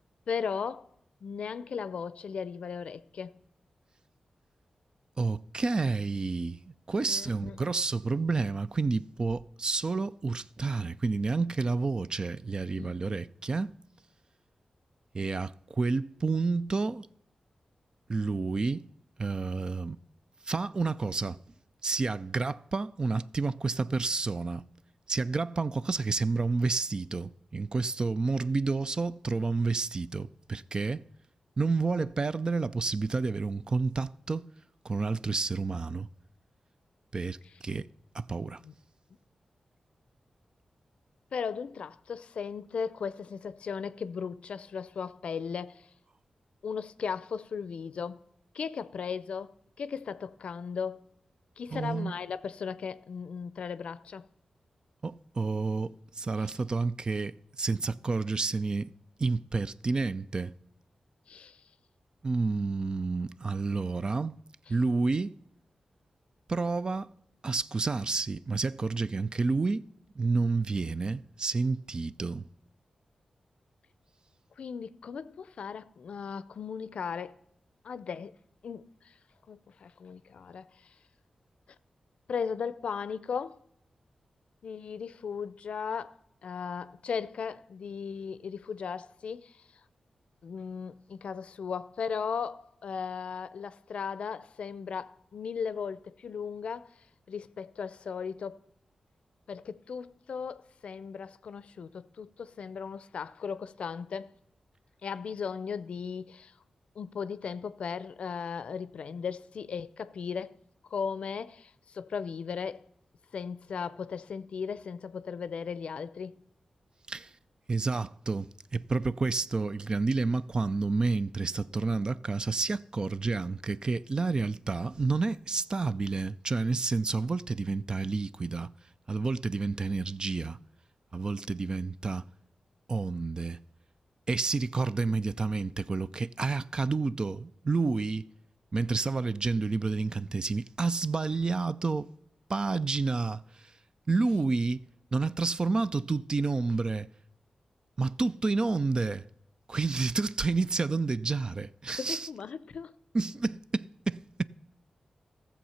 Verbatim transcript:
però neanche la voce gli arriva alle orecchie. Ok, questo è un Mm-mm. grosso problema, quindi può solo urtare, quindi neanche la voce gli arriva alle orecchie e a quel punto lui eh, fa una cosa, si aggrappa un attimo a questa persona, si aggrappa a qualcosa che sembra un vestito, in questo morbidoso trova un vestito, perché non vuole perdere la possibilità di avere un contatto con un altro essere umano, perché ha paura. Però ad un tratto sente questa sensazione che brucia sulla sua pelle, uno schiaffo sul viso. Chi è che ha preso? Chi è che sta toccando? Chi sarà Oh, mai la persona che mm, tra le braccia? oh, oh, sarà stato anche senza accorgersene impertinente. Mm, allora, lui prova a scusarsi, ma si accorge che anche lui non viene sentito. Quindi come può fare a, a comunicare? Adesso, come può fare a comunicare? Preso dal panico, si rifugia, eh, cerca di rifugiarsi mh, in casa sua, però eh, la strada sembra mille volte più lunga rispetto al solito, perché tutto sembra sconosciuto, tutto sembra un ostacolo costante e ha bisogno di un po' di tempo per eh, riprendersi e capire come sopravvivere senza poter sentire, senza poter vedere gli altri. Esatto, è proprio questo il gran dilemma quando mentre sta tornando a casa si accorge anche che la realtà non è stabile, cioè nel senso a volte diventa liquida, a volte diventa energia, a volte diventa onde e si ricorda immediatamente quello che è accaduto. Lui, mentre stava leggendo il libro degli incantesimi, ha sbagliato pagina. Lui non ha trasformato tutti in ombre, ma tutto in onde, quindi tutto inizia ad ondeggiare. Cos'hai fumato?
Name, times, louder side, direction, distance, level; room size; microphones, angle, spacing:
voice 1, 0.3-0.9 1.2-3.4 7.1-7.6 12.8-13.2 38.6-38.7 41.3-45.9 46.6-48.2 48.5-51.0 51.6-54.3 61.3-61.6 74.6-77.4 77.8-78.3 78.6-78.9 79.5-80.7 82.3-83.6 84.6-86.2 86.4-89.6 90.4-96.9 97.3-98.6 99.5-104.3 105.0-106.5 107.0-110.5 110.9-112.8 113.3-116.4 152.0-152.9, left 6 dB, 75° left, 0.5 m, -37 dB
voice 2, 5.2-6.6 6.9-13.7 15.1-17.1 18.1-18.9 19.2-20.0 20.5-21.4 21.8-24.7 25.1-31.1 31.6-34.5 34.8-36.1 37.1-37.9 38.1-38.6 51.7-52.2 55.0-58.9 59.2-60.5 62.2-64.4 64.7-65.3 66.5-67.1 67.4-69.9 70.2-72.4 117.1-117.3 117.7-128.7 129.1-130.6 131.1-132.3 132.9-133.6 134.3-138.3 138.7-142.1 142.5-143.4 144.1-144.8 145.1-147.1 148.0-149.3 149.7-152.3 153.1-154.4, right 3 dB, 45° right, 0.4 m, -30 dB
14.5 x 7.1 x 5.7 m
cardioid pair, 50°, 2 cm